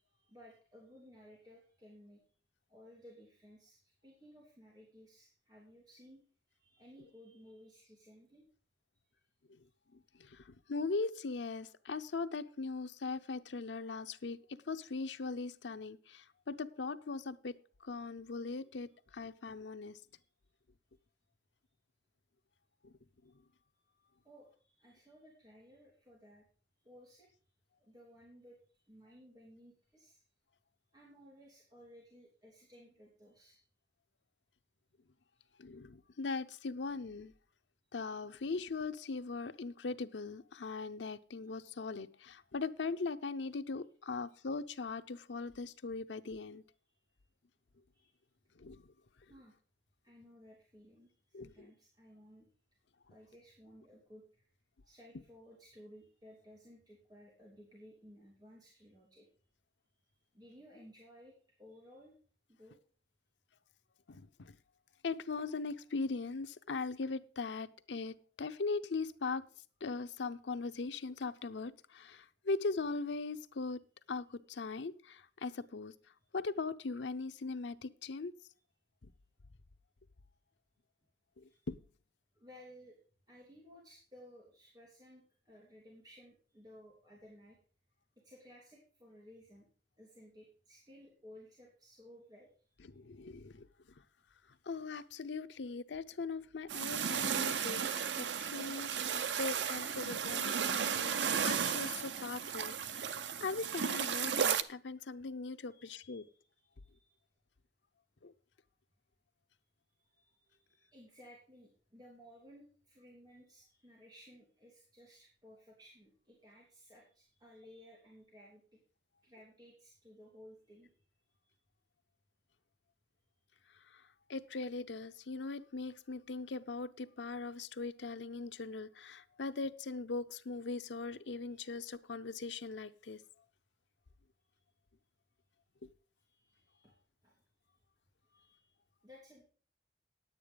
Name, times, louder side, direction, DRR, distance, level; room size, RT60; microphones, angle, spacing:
voice 1, 0.0-2.2 2.7-6.2 6.6-8.4 19.1-19.2 24.2-26.4 26.8-27.3 27.8-30.2 30.9-33.6 46.8-46.9 47.9-48.1 49.3-49.5 50.0-52.5 53.1-54.5 54.8-59.3 60.3-62.1 62.5-62.8 81.5-81.7 82.4-83.0 83.3-87.6 88.2-89.7 90.0-92.7 105.7-107.2 110.1-118.8 119.2-120.9 121.4-121.5 123.7-123.8 136.2-137.0 137.2-137.4 138.3-138.7 139.0-139.4, equal, 25° right, -3 dB, 2.7 m, -58 dB
voice 2, 9.9-14.4 14.7-17.6 17.8-20.0 22.8-22.9 35.6-37.3 37.9-46.6 48.6-48.8 51.3-51.7 64.1-64.6 65.0-69.4 69.8-73.8 74.1-75.9 76.3-78.3 79.0-79.1 81.4-81.8 92.8-93.7 94.7-106.2 108.2-108.3 123.9-124.0 124.3-133.2, left 4 dB, 85° left, 11 dB, 0.7 m, -40 dB
sound 1, 96.7-104.6, right 7 dB, 85° right, 0.7 m, -34 dB
10.5 x 9.0 x 5.1 m, 0.41 s
head